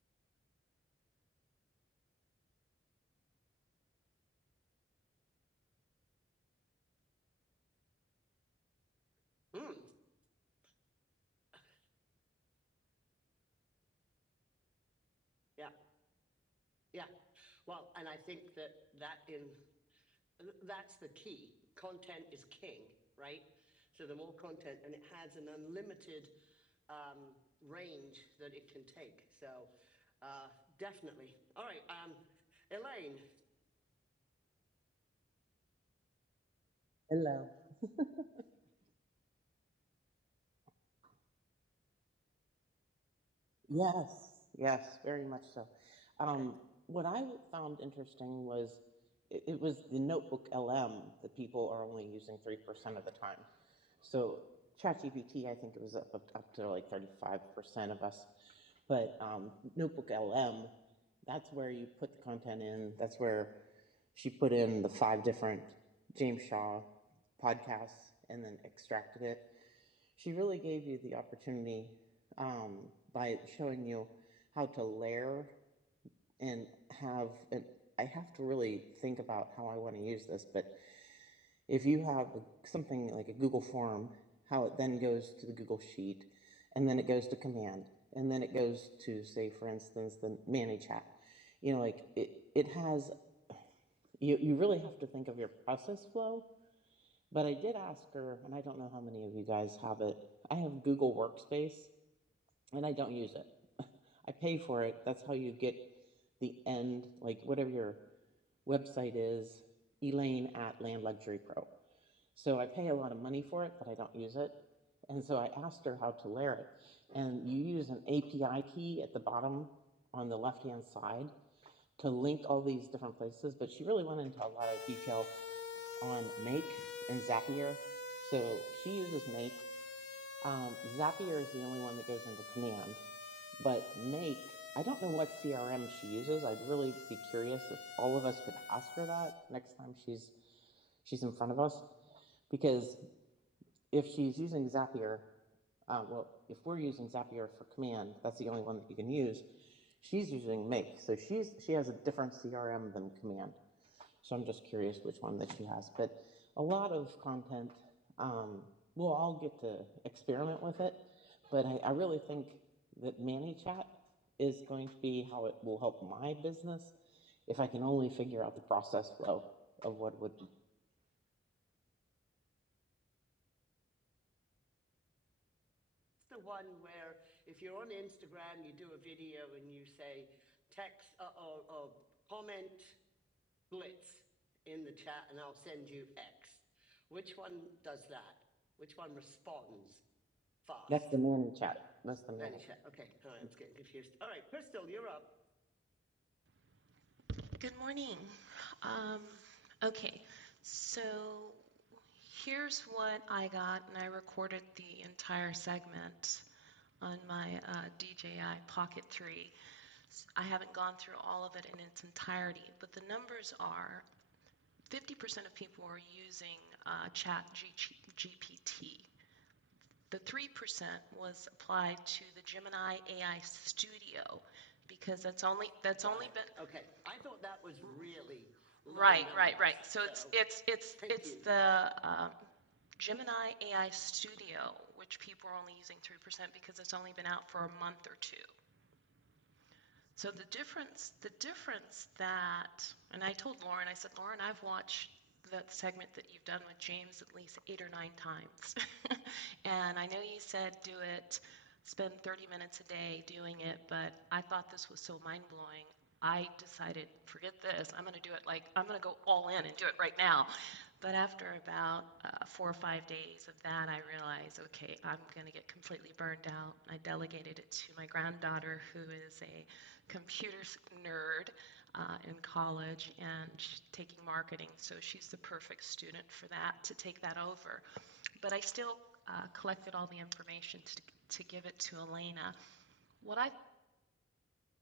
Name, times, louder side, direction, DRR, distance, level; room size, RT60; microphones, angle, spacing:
voice 1, 9.5-9.8 15.6-15.7 16.9-17.1 17.3-19.6 19.9-21.5 21.8-22.9 23.2-32.2 32.5-33.3 46.4-46.5 176.3-181.9 182.3-183.0 183.7-184.2 184.7-188.3 188.8-190.0 190.6-190.9 192.4-195.2 226.0-226.3 226.6-229.4 230.1-230.3 231.0-231.4, right 1 dB, 5° right, 2 dB, 2.0 m, -52 dB
voice 2, 37.1-37.5 37.8-38.4 43.7-44.3 44.6-46.5 46.9-48.8 49.3-53.4 54.0-54.4 54.8-56.0 56.3-60.7 61.3-63.5 64.2-65.6 66.1-66.8 67.4-69.9 70.2-71.9 72.4-75.5 76.4-77.6 78.0-84.1 84.5-87.8 88.1-92.3 92.5-93.1 93.5-93.7 94.2-96.4 97.3-100.2 100.5-101.9 102.7-103.4 103.8-103.9 104.4-105.7 106.4-107.9 108.7-109.6 110.0-111.7 112.4-114.5 115.1-119.7 120.1-121.3 121.6-125.3 126.0-127.8 128.2-129.5 130.0-133.0 133.6-141.8 142.1-142.9 143.9-145.2 145.9-147.5 147.8-153.5 153.9-157.9 158.2-158.6 159.0-159.9 160.1-162.6 163.0-163.9 164.4-169.4 169.8-170.5 190.9-191.8 192.0-192.5, right 2 dB, 30° right, 6 dB, 0.7 m, -39 dB
sound 1, 124.6-139.3, left 3 dB, 85° left, 2.6 m, -46 dB
voice 3, 197.3-201.6 201.9-214.0 214.9-219.0 220.1-226.4 227.8-227.9 228.9-231.2 231.5-232.3 233.0-238.5 240.2-245.1 245.4-255.9 256.2-278.9 279.3-281.0 281.3-282.8 283.2-283.5, right 5 dB, 75° right, 11 dB, 0.7 m, -40 dB
24.5 x 13.5 x 8.2 m, 0.99 s
head